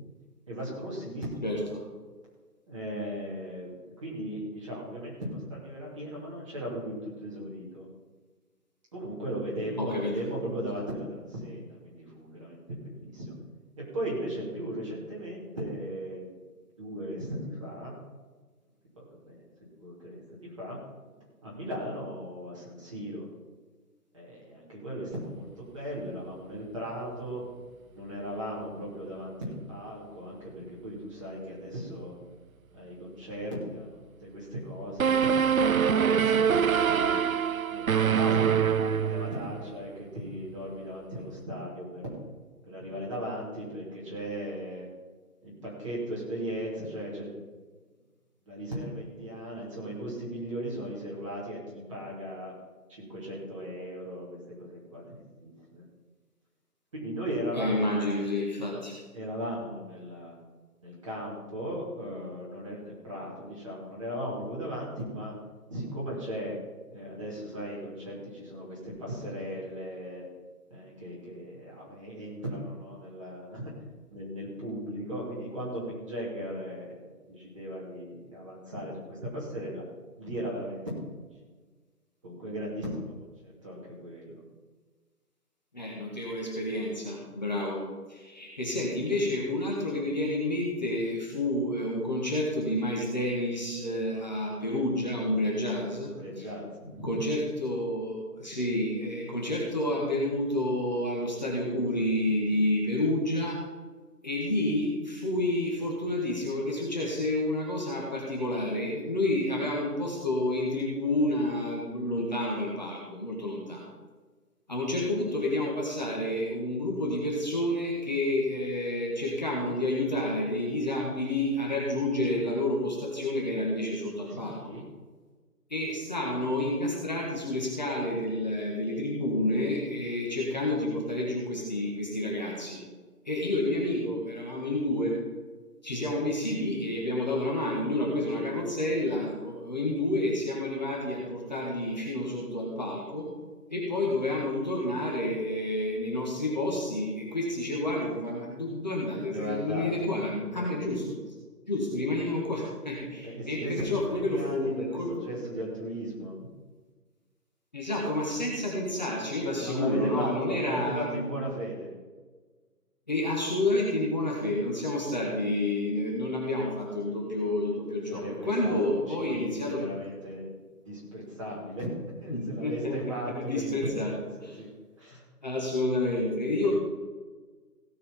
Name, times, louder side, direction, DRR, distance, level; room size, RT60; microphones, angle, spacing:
voice 1, 0.5-1.7 2.7-7.9 8.9-12.6 13.0-13.3 13.8-16.3 16.8-18.0 19.0-19.4 19.8-20.8 21.4-23.3 24.1-27.4 27.9-32.1 32.7-35.4 35.7-37.2 37.7-42.2 42.6-44.9 45.4-47.5 48.5-52.5 52.9-55.8 56.9-58.1 59.1-60.4 60.8-65.3 65.7-66.6 66.9-70.2 70.7-73.7 74.1-79.8 80.2-81.3 82.2-84.4 94.1-94.6 96.0-97.1 124.3-124.8 137.9-138.5 149.3-150.1 150.4-150.7 153.2-156.4 159.6-161.9 168.1-170.6 170.8-174.7 175.0-175.2, equal, 20° right, -6 dB, 2.6 m, -37 dB
voice 2, 1.4-1.8 9.8-10.1 57.5-59.0 85.7-87.8 88.1-96.1 96.4-96.5 97.0-103.6 104.2-113.9 114.7-124.7 125.7-132.8 133.3-135.1 135.8-143.3 143.7-151.1 151.7-155.2 157.7-161.4 163.1-169.9 172.3-174.1 174.4-174.6 175.4-176.7, left 1 dB, 25° left, -3 dB, 1.7 m, -29 dB
sound 1, 35.0-39.6, right 7 dB, 60° right, 0.5 m, -24 dB
17.0 x 6.1 x 5.7 m, 1.4 s
figure-of-eight pair, 170°, 47 cm